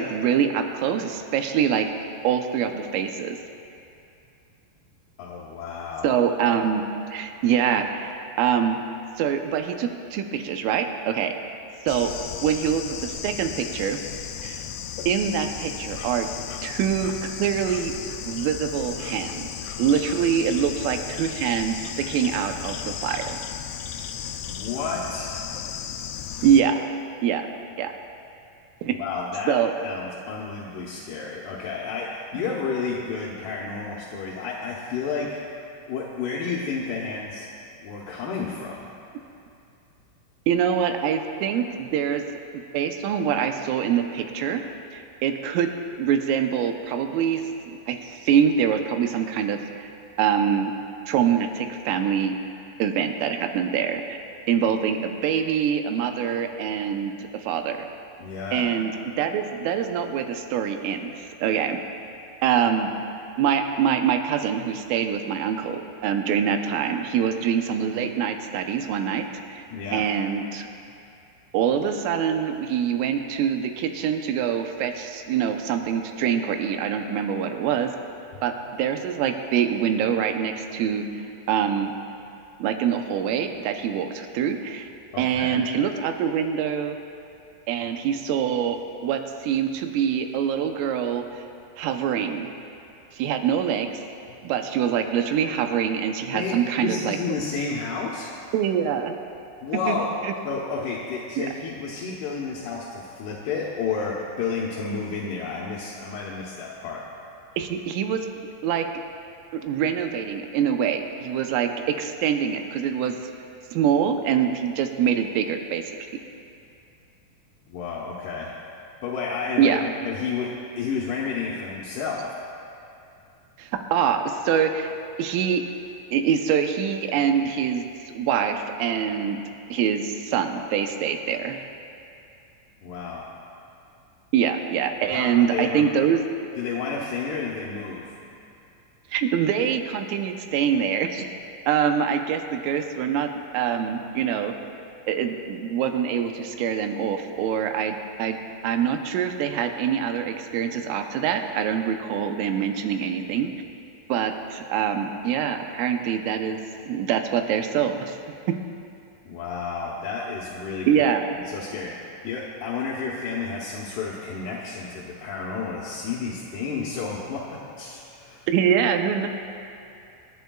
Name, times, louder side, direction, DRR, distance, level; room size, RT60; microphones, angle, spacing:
voice 1, 0.0-1.9 2.3-3.4 6.0-6.8 7.1-8.8 9.2-11.3 11.9-12.1 12.4-14.0 14.4-14.7 15.1-16.3 16.6-17.9 18.2-19.5 19.8-23.4 26.4-26.8 27.2-27.5 27.8-27.9 28.8-29.0 29.5-29.7 40.5-42.4 42.7-44.6 44.9-45.7 46.0-49.9 50.2-50.7 51.1-52.4 52.8-54.2 54.5-57.9 58.5-61.1 61.4-61.8 62.4-62.9 63.4-69.6 69.9-70.7 71.5-77.9 78.4-81.9 82.6-84.9 85.2-87.0 87.7-91.4 91.8-92.5 93.1-94.0 94.4-97.2 98.5-99.2 99.9-100.0 100.2-100.3 101.4-101.5 107.6-108.3 108.6-108.9 109.5-113.2 113.7-116.1 119.6-119.8 123.6-124.9 125.2-125.6 126.1-127.9 128.1-129.4 129.7-131.6 134.3-136.2 139.1-141.3 141.7-144.5 145.1-153.5 154.1-156.6 156.9-158.2 160.9-161.2 168.5-169.3, right 8 dB, 85° right, 6 dB, 3.3 m, -24 dB
voice 2, 5.2-6.1 24.5-25.3 28.8-29.6 29.8-35.4 35.9-37.5 37.8-38.9 58.2-58.7 69.7-70.1 78.3-78.5 85.1-85.6 94.3-94.4 96.3-98.3 99.6-100.1 100.4-107.0 117.7-118.5 119.0-120.5 120.8-122.3 132.8-133.2 135.1-135.9 136.6-138.1 159.2-160.9 161.5-167.4 167.8-168.5, left 5 dB, 75° left, -5 dB, 2.6 m, -31 dB
Bird / Insect, 11.9-26.6, left 9 dB, 90° left, 2.4 m, -35 dB
28.0 x 11.0 x 2.3 m, 2.6 s
omnidirectional pair, 5.8 m